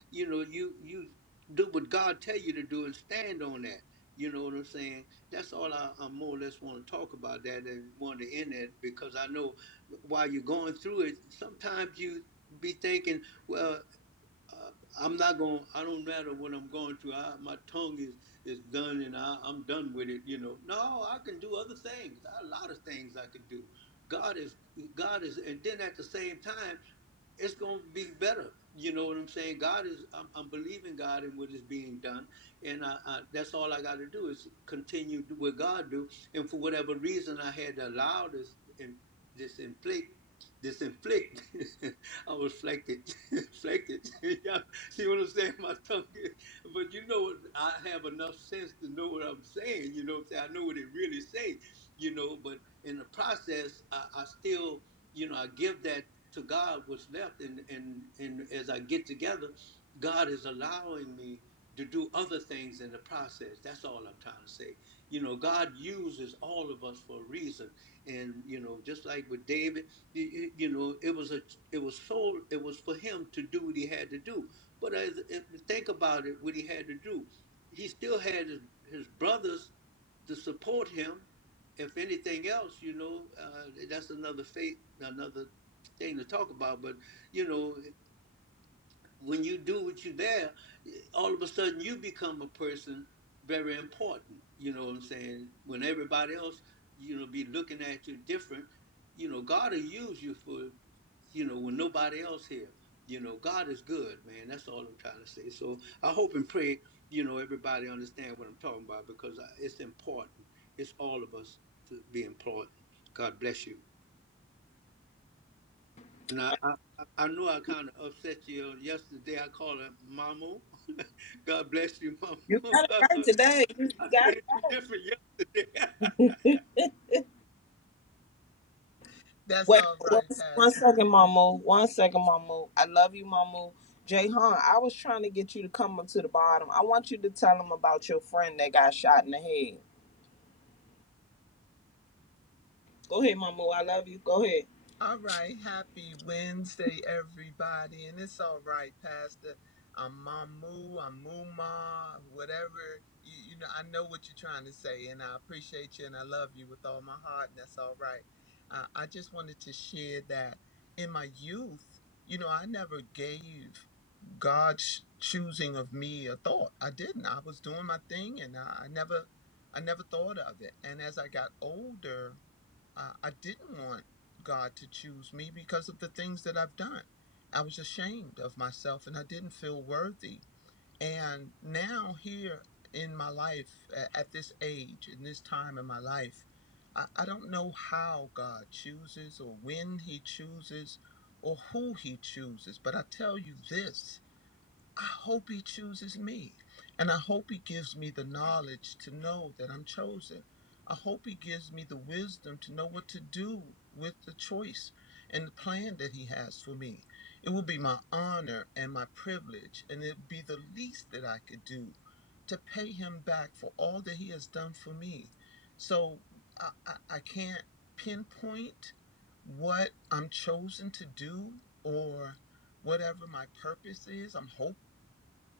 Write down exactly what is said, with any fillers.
You know, you you do what God tell you to do and stand on that. You know what I'm saying? That's all I, I more or less want to talk about that and want to end it because I know while you're going through it, sometimes you be thinking, well, uh, I'm not going. I don't matter what I'm going through. I, my tongue is is done, and I, I'm done with it. You know, no, I can do other things. There are a lot of things I can do. God is God is, and then at the same time, it's going to be better. You know what I'm saying? God is. I'm, I'm believing God in what is being done, and I, I, that's all I got to do is continue to what God do. And for whatever reason, I had to allow this in this inflict. Disinflict. I was flected. Flected. Y'all see what I'm saying? My tongue is. But you know, I have enough sense to know what I'm saying. You know what I'm saying? I know what it really say. You know, but in the process, I, I still, you know, I give that to God what's left. And, and, and as I get together, God is allowing me to do other things in the process. That's all I'm trying to say. You know, God uses all of us for a reason. And, you know, just like with David, you, you know, it was a, it was so, it was for him to do what he had to do. But as, if you think about it, what he had to do, he still had his, his brothers to support him. If anything else, you know, uh, that's another fate, another thing to talk about. But, you know, when you do what you're there, all of a sudden you become a person very important. You know what I'm saying? When everybody else, you know, be looking at you different, you know, God will use you for, you know, when nobody else here. You know, God is good, man. That's all I'm trying to say. So I hope and pray, you know, everybody understand what I'm talking about because it's important. It's all of us to be important. God bless you. And I, I, I know I kind of upset you yesterday. I called her Mamo. God bless you, Mamo. You got it right today. You I got said it right. Different yesterday. That's Wait, all right, one, one second, Mamo. One second, Mamo. I love you, Mamo. Jayhan, I was trying to get you to come up to the bottom. I want you to tell them about your friend that got shot in the head. Go ahead, Mamo. I love you. Go ahead. All right. Happy Wednesday, everybody. And it's all right, Pastor. I'm Mamu, I'm Muma, whatever. You, you know, I know what you're trying to say, and I appreciate you, and I love you with all my heart, and that's all right. Uh, I just wanted to share that in my youth, you know, I never gave God's choosing of me a thought. I didn't. I was doing my thing, and I, I never, I never thought of it. And as I got older, uh, I didn't want God to choose me because of the things that I've done. I was ashamed of myself and I didn't feel worthy. And now here in my life, at this age, in this time in my life, I, I don't know how God chooses or when he chooses or who he chooses. But I tell you this, I hope he chooses me. And I hope he gives me the knowledge to know that I'm chosen. I hope he gives me the wisdom to know what to do with the choice and the plan that he has for me. It will be my honor and my privilege, and it would be the least that I could do to pay him back for all that he has done for me. So I, I, I can't pinpoint what I'm chosen to do or whatever my purpose is. I'm hope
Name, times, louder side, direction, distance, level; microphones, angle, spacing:
voice 1, 0.1-1.1 1.5-3.8 4.2-5.0 5.3-12.2 12.5-13.8 14.5-18.2 18.4-26.9 27.4-38.5 38.8-39.0 39.3-40.1 40.4-54.8 55.1-56.0 56.3-61.4 61.8-71.4 71.7-77.3 77.7-79.7 80.3-81.3 81.8-85.5 86.0-87.9 89.2-93.1 93.4-96.6 97.0-98.7 99.1-100.7 101.3-102.7 103.1-106.8 107.1-110.3 110.8-111.6 111.9-112.7 113.1-113.8 116.3-116.8 117.2-123.3 124.0-124.4 124.7-125.2 125.5-126.4, right 2 dB, 70° right, 4.9 m, -36 dB
voice 2, 122.5-124.6 126.2-127.2 129.7-129.8 130.1-130.2 130.6-133.7 134.1-139.8 143.1-144.6, left 3 dB, 40° left, 1.7 m, -24 dB
voice 3, 129.0-130.6 145.0-149.6 149.9-158.2 158.7-160.6 161.0-161.8 162.3-163.8 164.2-169.3 169.7-172.4 173.0-174.0 174.4-177.0 177.5-180.4 181.0-182.6 182.9-186.4 186.9-191.0 191.4-194.2 195.0-200.4 200.9-212.0 212.5-217.6 218.0-218.9 219.4-222.4 222.8-224.8, left 3 dB, 90° left, 6.7 m, -37 dB
head